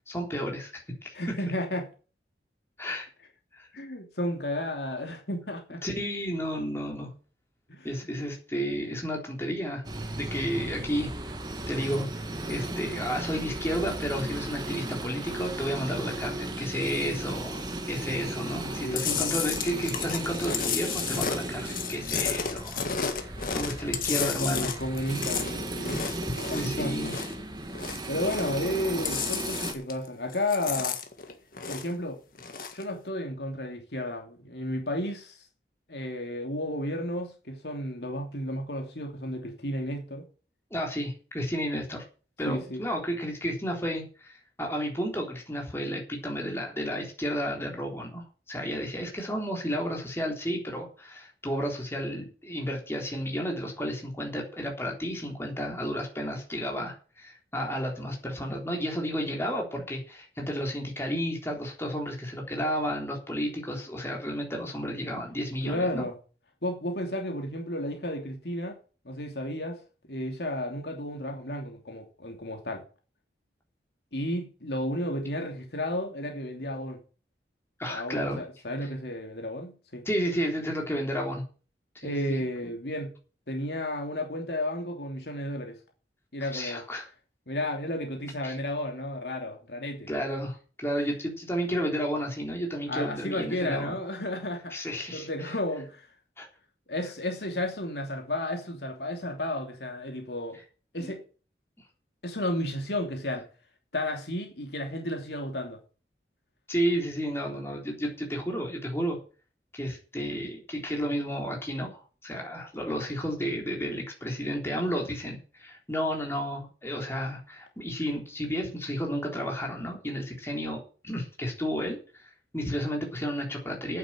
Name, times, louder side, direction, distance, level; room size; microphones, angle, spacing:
voice 1, 0.1-1.1 2.8-3.1 3.5-3.7 5.8-7.1 7.8-9.8 10.2-11.1 11.7-12.1 12.5-22.8 23.1-24.8 26.5-27.2 40.7-42.0 42.4-66.1 77.8-78.4 78.8-78.9 80.1-81.4 82.0-82.4 86.4-87.1 88.4-88.6 90.1-94.0 94.7-95.6 96.4-96.5 101.0-101.1 106.7-109.2 109.7-124.0, equal, 15° left, 3.7 m, -32 dB
voice 2, 1.1-1.9 3.7-5.8 7.7-7.9 8.1-8.3 18.8-19.4 24.2-26.2 26.5-27.0 28.1-31.0 31.7-32.2 32.7-35.4 35.9-40.2 42.4-42.8 65.6-66.2 66.6-68.8 69.0-69.8 70.1-72.8 74.1-77.0 77.9-80.0 82.0-83.1 83.5-85.8 86.3-86.8 87.5-90.1 92.9-94.8 95.1-96.1 96.9-100.6 100.9-101.2 102.2-103.4 103.9-105.8, left 1 dB, 70° left, 2.8 m, -32 dB
sound 1, 9.8-29.7, right 1 dB, 25° right, 1.6 m, -36 dB
Chewing mastication, 19.0-27.4 27.7-28.6 28.9-30.1 30.3-32.0 32.3-32.8, left 7 dB, 50° left, 1.8 m, -32 dB
9.2 x 8.0 x 8.9 m
head